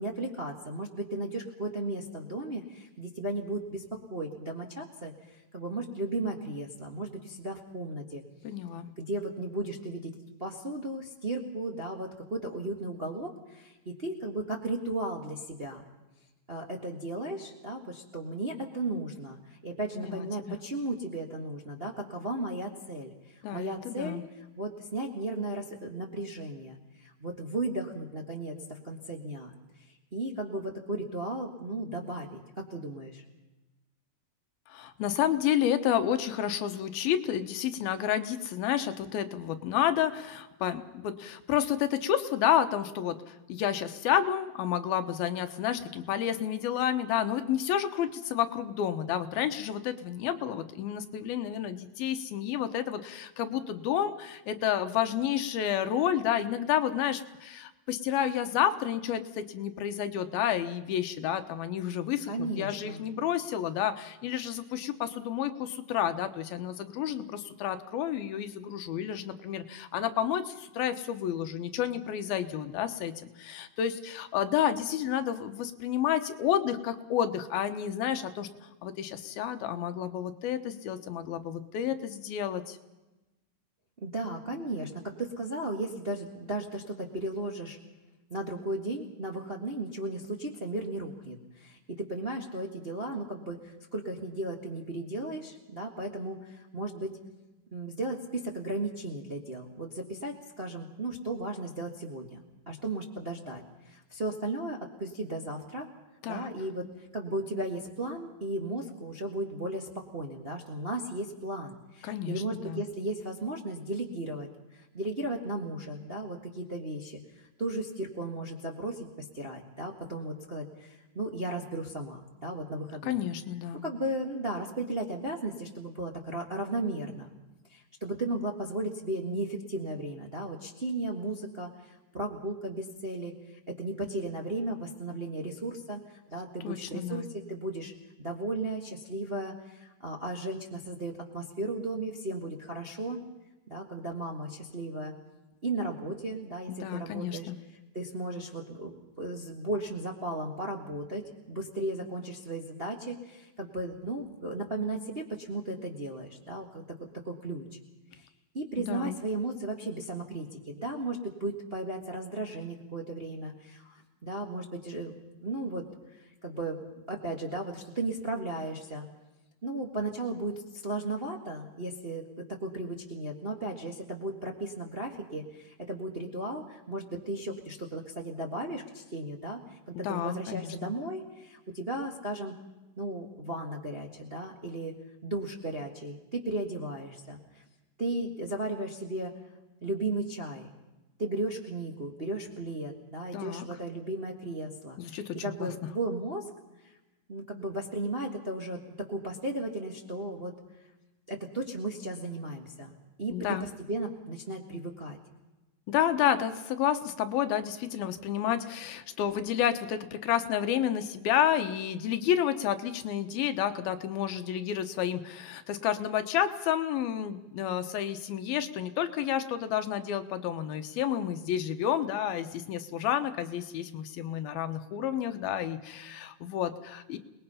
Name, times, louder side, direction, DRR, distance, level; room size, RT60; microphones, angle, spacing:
voice 1, 0.0-8.2 9.0-15.8 16.5-29.5 30.1-33.2 62.3-63.0 84.0-87.8 88.3-97.1 97.7-102.4 102.7-105.9 106.3-123.2 123.8-127.3 127.7-137.9 138.2-143.2 143.7-145.1 145.6-147.5 147.9-151.2 151.5-157.6 158.1-158.3 158.5-165.2 165.4-166.8 167.1-169.0 169.6-182.6 183.0-184.9 185.2-187.6 188.0-189.3 189.8-190.7 191.2-196.5 196.8-196.9 197.3-200.5 201.3-202.9 203.2-205.2, right 2 dB, 30° right, 1 dB, 1.0 m, -35 dB
voice 2, 8.4-8.9 20.0-20.6 23.4-24.2 34.7-78.5 78.8-82.8 106.2-106.5 112.0-112.8 123.0-123.8 136.6-137.3 146.7-147.6 158.8-159.2 179.9-180.9 193.3-193.6 195.0-195.7 203.3-203.7 205.9-227.2, left 10 dB, 85° left, 9 dB, 3.0 m, -30 dB
27.5 x 20.5 x 5.7 m, 1.1 s
omnidirectional pair, 4.2 m